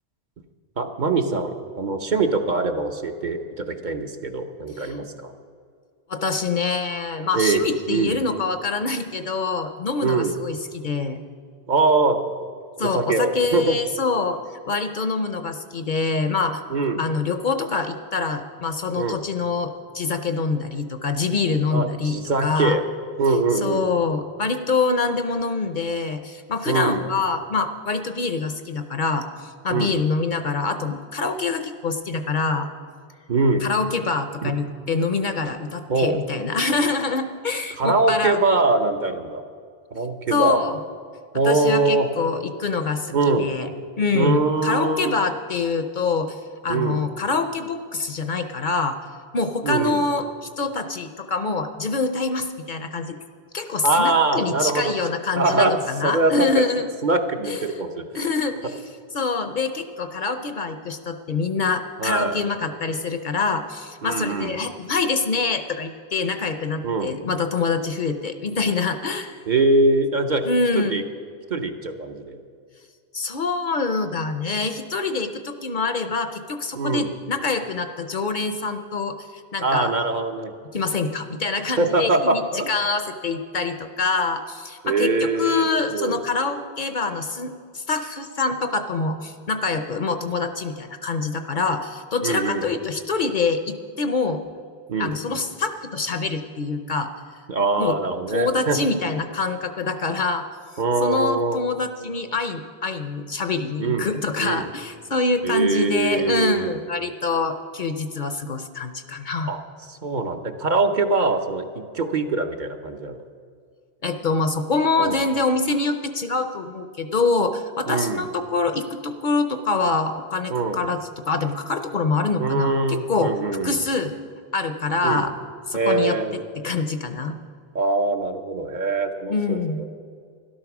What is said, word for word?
あ、マミさん、あの、趣味とかあれば教えていただきたいんですけど、何かありますか？私ね、まあ趣味っええ、て言えるのかわからないけど、飲むのがすうん。ごい好きで、ああ、おそう、お酒を。酒、そう、割と飲むのが好きで、まあ、うん、あの旅行とか行ったら、まあその土うん。地の地酒飲んだりとか、地ビール飲んだあ、地りとか、酒。うんうんうん。そう、割と何でも飲んで、まあ普段うん、は、まあ割とビールが好きだから、まあビールうん、飲みながら、あとカラオケが結構好きだから、うん。カラオケバーとかに行って飲みながら歌ってみたいおな。カもっラオケぱら、バーなんてあるんだ。カラオケバそう。ー。私は結おー。構行くのが好きで、ううん。カラオケバーっーん。ていうと、あの、うん。カラオケボックスじゃないから、もう他うんうん。の人たちとかも自分歌いますみたいな感じで、結構スナックああ、になるほど。近いような感じなああ、のかな。それは確かにちょっとスナックに似てるかもしれない。そう。で、結構カラオケバー行く人ってみんなカラオケは上手かったりするから、い。うまあそれで、えん。うまいですねとか言って仲良くなって、うん。また友達増えて、みたいな。ええ、あ、じゃあ、うひ一人で、ん。一人で行っちゃう感じで。そうだね。一人で行く時もあれば、結局そこでうん。仲良くなった常連さんと、なんああ、なか、るほどね。行きませんかみたいな感じで日に時間合わせて行ったりとか、まあ、結え局、そのカえ、ラオケバーのス、スタッフさんとかとも仲良く、もう友達みたいな感じだから、どちらうん。うんかというと一人で行っても、あの、そのうん。スタッフと喋るっていうか、ああ、なるほもう友達みどね。たいな感覚だから、うその友ーん。達に会い、会いに喋りに行くうん。とか、うん。そういう感じで、うん、ええ、割と休日は過ごす感じかな。あ、そうなんだ。カラオケバーはその一曲いくらみたいな感じなの？えっと、まあ、そこも全然お店によって違うと思うけど、うん。私のところ、行くところとかはお金かかうん。らずとか、あ、でもかかるところもあるのうかな。結ん。うん。構複数うん。あるかうん。ら、そこによってってええ、感じかな。ああ、なるほど。ええ、う楽しそう、それ。ん。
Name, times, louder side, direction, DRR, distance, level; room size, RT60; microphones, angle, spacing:
voice 1, 0.8-5.3 7.3-8.2 10.0-10.3 11.7-12.2 12.8-13.8 16.7-17.0 19.0-19.2 21.7-22.8 23.2-23.9 26.7-27.0 29.7-30.0 33.3-33.7 34.4-34.5 35.9-36.2 37.8-39.4 39.9-40.6 41.3-42.1 43.1-43.5 44.1-45.1 46.7-47.0 49.6-50.1 53.8-54.9 55.3-55.7 56.0-56.6 57.0-58.0 62.0-62.4 64.0-64.5 66.8-67.1 69.5-70.5 70.9-71.0 71.5-72.4 76.7-77.1 79.6-80.5 81.8-82.7 84.8-86.2 92.2-92.7 94.9-95.1 97.5-98.8 100.8-101.6 103.8-104.1 104.4-104.7 105.4-106.8 109.4-109.6 109.9-113.2 115.0-115.2 117.9-118.2 120.5-120.8 122.4-123.8 125.0-125.3 125.7-126.4 127.7-129.9, right 3 dB, 50° right, 6 dB, 0.9 m, -23 dB
voice 2, 6.1-11.2 12.8-14.4 14.7-16.6 17.0-22.8 23.6-32.7 33.6-38.4 40.3-40.8 41.4-43.7 44.0-49.0 49.3-53.2 53.5-56.9 57.5-57.8 58.1-58.8 59.1-69.4 70.4-71.0 73.1-79.9 80.7-94.4 95.0-97.1 97.8-98.0 98.3-100.4 101.0-109.5 114.0-123.3 123.6-124.1 124.5-125.3 125.7-127.4 129.3-129.8, left 4 dB, 50° left, 9 dB, 0.8 m, -25 dB
13.0 x 12.0 x 6.0 m, 2.1 s
omnidirectional pair, 1.1 m